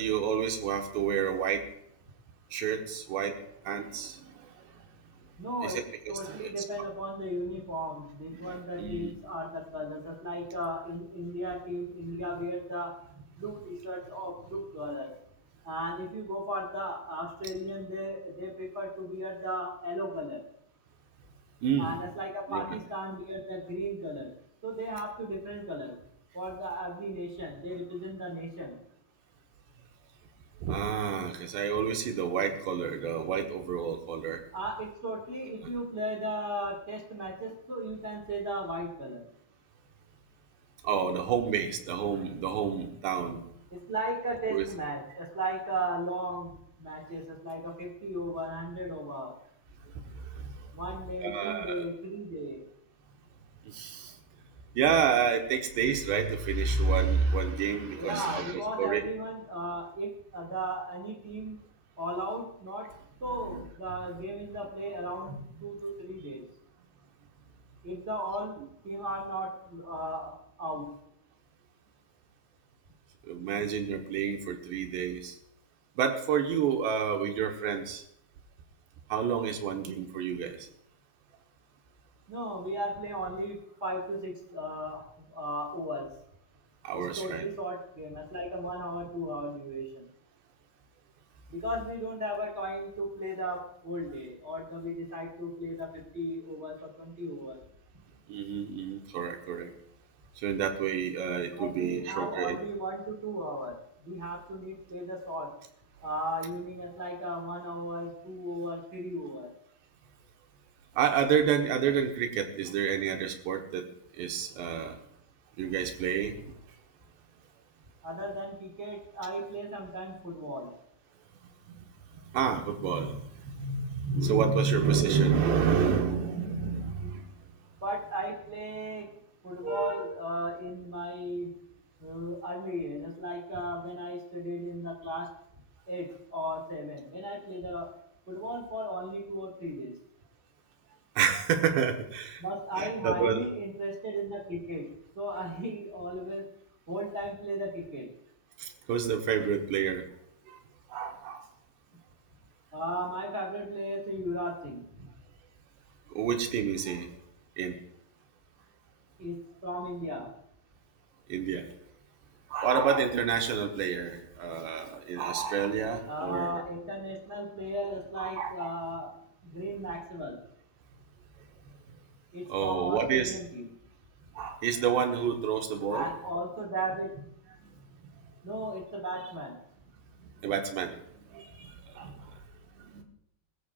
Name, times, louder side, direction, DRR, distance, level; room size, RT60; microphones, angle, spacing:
voice 1, 0.0-1.7 2.5-4.5 5.6-5.8 6.2-6.5 6.7-6.8 8.3-9.1 21.6-21.9 22.5-22.6 30.6-34.4 40.8-43.4 44.5-44.6 50.3-50.5 51.2-51.9 53.6-54.2 54.7-58.5 58.8-59.1 63.4-63.6 65.3-65.4 73.3-75.4 76.0-78.0 79.1-80.6 86.8-87.5 98.3-99.7 100.4-102.6 111.0-113.9 114.2-115.0 115.6-116.5 121.7-121.8 122.3-127.3 141.2-142.4 142.8-143.4 148.6-150.0 150.5-150.6 150.9-151.5 156.1-157.1 157.6-157.8 161.3-161.7 162.5-166.6 168.2-168.7 172.5-173.4 174.4-176.1 178.6-178.7 180.2-181.0 181.3-182.3 182.9-183.0, right 7 dB, 75° right, 4 dB, 3.3 m, -29 dB
voice 2, 5.4-12.9 13.3-15.1 15.6-20.4 21.8-24.3 24.6-26.0 26.3-28.8 34.5-39.2 43.7-49.3 50.7-52.7 57.9-61.6 62.0-62.9 63.2-66.4 67.8-68.6 68.8-70.9 82.3-86.1 86.9-90.0 91.5-97.6 101.6-105.5 106.0-109.5 118.0-120.7 127.8-129.1 129.4-131.5 132.0-135.3 135.9-137.9 138.3-139.9 142.4-146.5 146.9-148.1 152.7-155.1 159.2-160.3 166.1-169.1 169.4-170.4 172.3-173.7 175.9-177.1 178.4-179.6, right 1 dB, 40° right, 0 dB, 0.9 m, -36 dB
21.0 x 14.0 x 2.4 m, 0.72 s
omnidirectional pair, 5.1 m